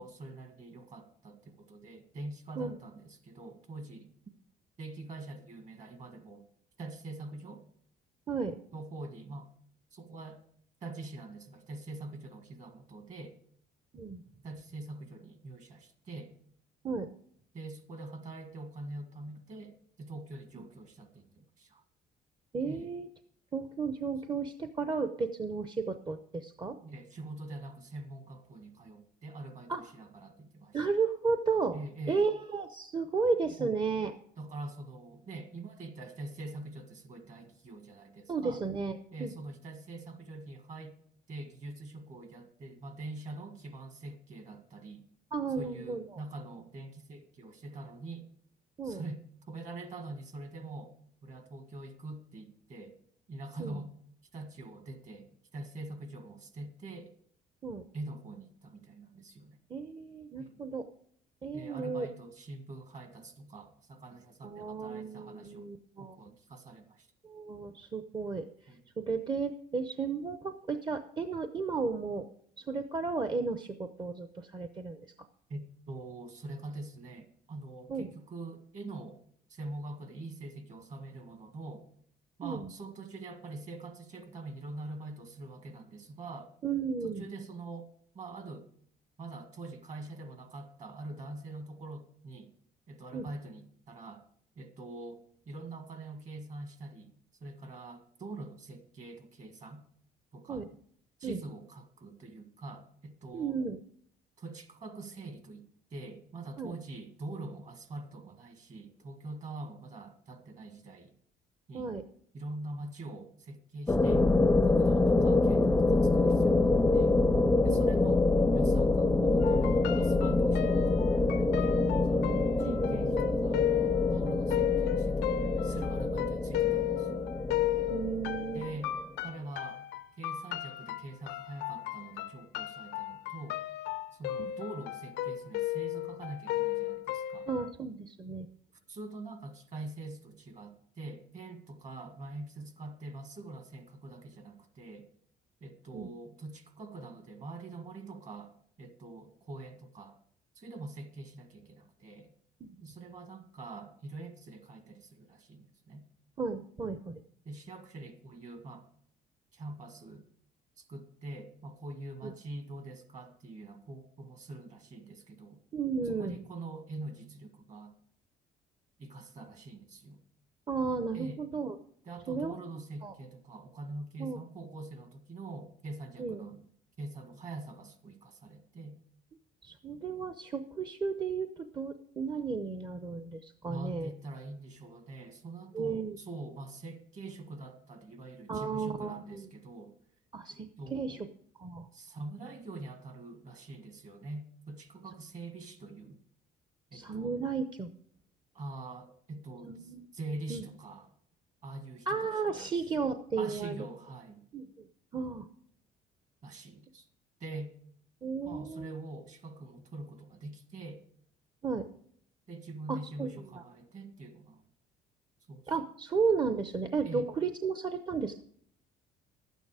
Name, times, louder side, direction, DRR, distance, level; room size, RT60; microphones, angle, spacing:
voice 1, 0.0-4.1 4.8-6.5 6.8-7.6 8.7-9.5 9.9-10.4 10.8-13.4 14.4-16.3 17.5-21.8 22.7-22.9 26.8-30.8 31.7-32.3 33.5-33.8 34.4-38.6 39.1-41.0 41.3-45.1 45.6-48.3 48.8-50.9 51.2-52.9 53.3-53.9 54.3-57.1 57.9-59.6 60.4-60.6 61.5-65.7 66.2-67.1 68.7-68.8 75.5-79.2 79.5-81.9 82.4-86.5 87.0-87.9 88.1-88.7 89.2-92.5 92.9-94.3 94.6-97.1 97.4-99.8 100.3-100.6 101.2-103.6 104.4-111.1 111.7-111.9 112.3-114.3 114.7-117.2 117.6-118.3 118.5-122.3 122.6-123.7 124.1-127.2 128.5-129.8 130.2-133.6 134.1-137.5 138.9-145.1 145.6-150.2 150.6-152.3 152.8-156.1 157.5-158.9 159.5-160.2 160.8-165.6 166.0-167.9 169.0-170.2 171.1-171.4 172.1-176.6 177.0-179.0 183.7-189.9 190.5-191.3 191.9-196.2 196.9-197.4 198.5-201.1 201.6-204.5 206.4-207.1 207.4-207.7 208.4-211.0 212.5-214.6 215.5-215.6 217.0-217.3, right 2 dB, 45° right, 7 dB, 1.8 m, -44 dB
voice 2, 8.3-8.6 13.9-14.2 16.8-17.1 20.6-20.7 22.5-23.1 23.5-26.8 29.7-29.8 30.7-31.8 32.1-34.1 38.3-39.3 45.3-46.2 48.8-49.0 53.6-53.8 57.6-57.8 59.7-60.9 61.4-62.1 64.4-66.2 67.2-68.5 69.0-72.3 72.6-75.0 77.9-78.1 82.4-82.7 86.6-87.3 93.1-93.3 100.5-100.7 101.2-101.4 103.3-103.8 106.6-106.7 111.7-112.0 117.6-117.8 122.7-123.1 127.9-128.6 134.4-134.5 137.5-138.5 145.9-146.1 152.6-152.7 156.4-157.2 162.2-162.3 165.7-166.4 170.7-171.8 172.3-172.6 173.0-173.1 174.2-174.4 176.2-176.4 179.6-184.1 185.7-186.2 188.5-189.5 190.3-191.2 191.6-191.9 196.9-197.9 199.7-200.1 200.5-200.6 202.1-203.8 204.5-204.7 205.1-205.5 208.2-208.9 211.6-211.9 212.9-213.3 213.6-213.7 215.7-218.4, right 5 dB, 25° right, 9 dB, 0.7 m, -33 dB
sound 1, 113.9-128.9, left 2 dB, 10° left, 0.5 m, -26 dB
sound 2, 119.4-137.7, left 15 dB, 90° left, 0.6 m, -35 dB
12.0 x 9.1 x 4.9 m, 0.62 s
cardioid pair, 110°, 17 cm